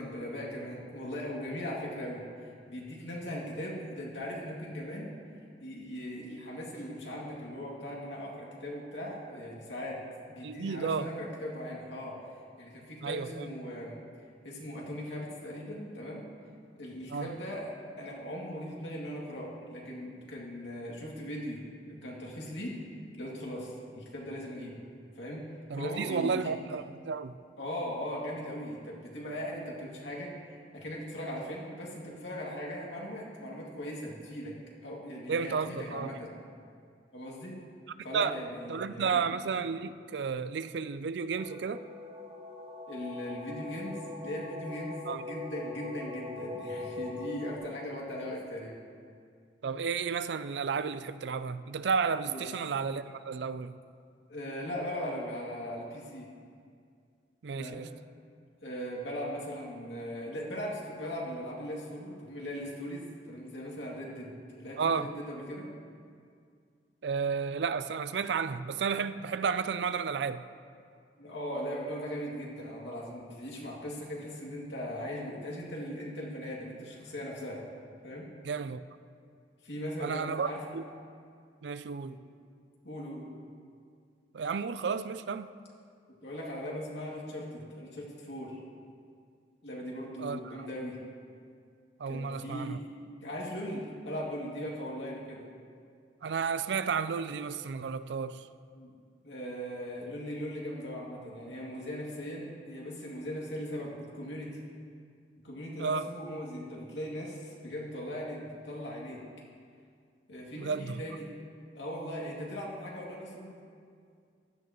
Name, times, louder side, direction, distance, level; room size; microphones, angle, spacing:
voice 1, 0.0-5.1 5.6-10.0 10.3-14.0 14.4-16.3 16.8-17.7 18.0-21.7 22.0-22.8 23.1-24.8 25.1-25.5 25.7-26.5 27.6-34.6 34.8-36.3 37.1-37.6 38.0-39.2 42.9-48.8 52.3-52.4 54.3-56.3 57.6-57.8 58.6-65.7 71.2-77.6 78.0-78.3 79.6-80.6 82.1-82.2 82.8-83.4 86.1-88.6 89.6-91.0 92.1-92.8 93.2-95.5 98.7-99.0 99.2-104.6 105.4-109.2 110.3-111.3 111.7-113.6, equal, 85° left, 2.4 m, -39 dB
voice 2, 10.4-11.1 13.0-13.5 17.1-17.3 25.7-27.3 35.3-36.1 38.1-38.4 38.7-41.8 45.1-45.2 49.6-53.7 57.4-57.9 64.8-65.1 67.0-70.4 78.4-78.8 80.0-80.8 81.6-82.2 84.3-85.5 90.2-90.7 92.0-92.8 96.2-98.5 105.8-106.1 110.6-111.0, right 5 dB, 70° right, 0.4 m, -32 dB
sound 1, 41.3-47.6, left 2 dB, 35° right, 1.0 m, -41 dB
15.0 x 11.0 x 3.1 m
head